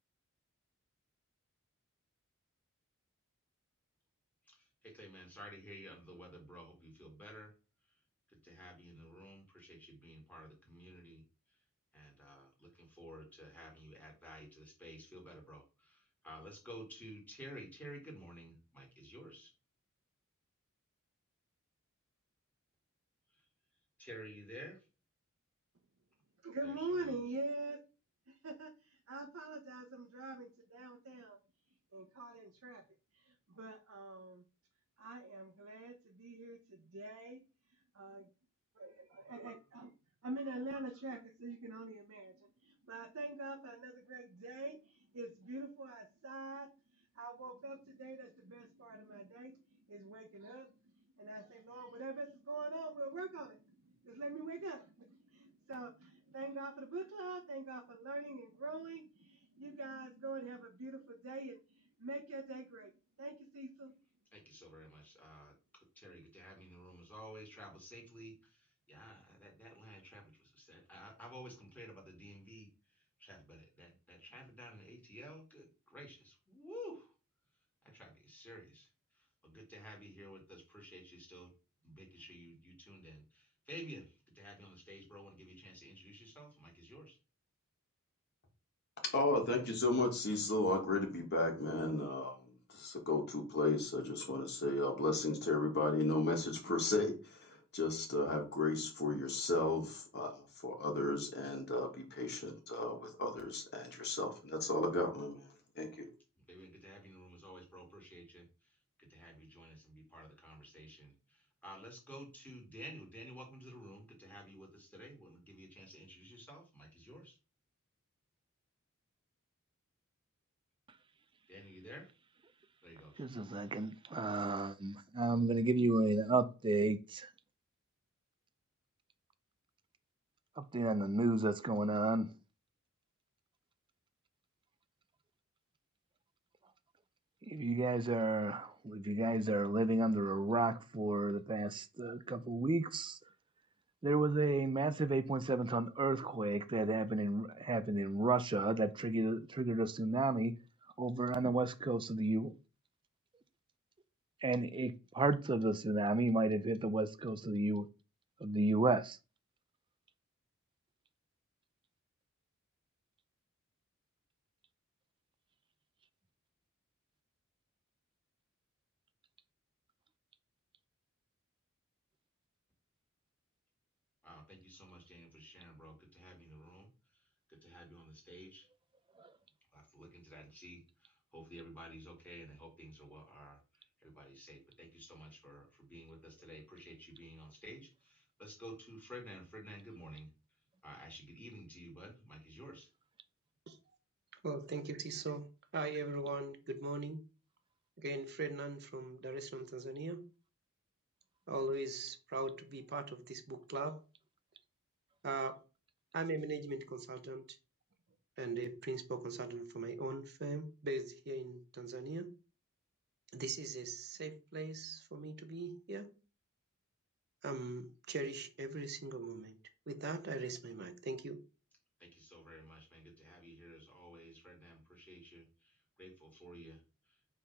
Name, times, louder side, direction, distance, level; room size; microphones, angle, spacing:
voice 1, 4.9-7.5 8.4-11.2 11.9-16.0 16.2-19.5 24.0-24.8 26.6-27.2 64.3-68.3 68.9-72.7 73.2-77.1 77.9-78.9 79.4-81.5 81.8-84.1 84.3-87.2 106.5-108.4 109.0-111.1 111.6-117.3 121.5-122.1 122.8-123.2 174.2-176.9 177.6-178.6 179.7-183.6 184.0-190.3 190.8-192.9 222.0-225.4 226.0-226.8, equal, 10° left, 1.9 m, -53 dB
voice 2, 26.4-27.8 28.3-31.4 31.9-32.8 33.1-34.4 35.0-37.4 37.9-38.3 38.8-39.9 40.2-46.7 47.2-49.6 49.9-50.7 51.2-62.9 63.2-64.0, right 2 dB, 80° right, 0.8 m, -45 dB
voice 3, 89.0-92.4 92.7-105.5 105.7-106.1, left 2 dB, 50° left, 1.5 m, -34 dB
voice 4, 123.2-127.3 130.6-132.3 137.5-143.2 144.0-150.5 151.0-152.5 154.4-157.9 158.4-159.2 179.2-179.3, right 2 dB, 25° right, 0.4 m, -33 dB
voice 5, 194.4-195.5 195.7-197.2 198.0-200.3 201.5-204.0 205.2-205.6 206.1-207.4 208.4-212.3 213.3-216.2 217.4-219.6 219.9-221.4, right 3 dB, 50° right, 0.8 m, -41 dB
4.8 x 3.6 x 5.5 m
head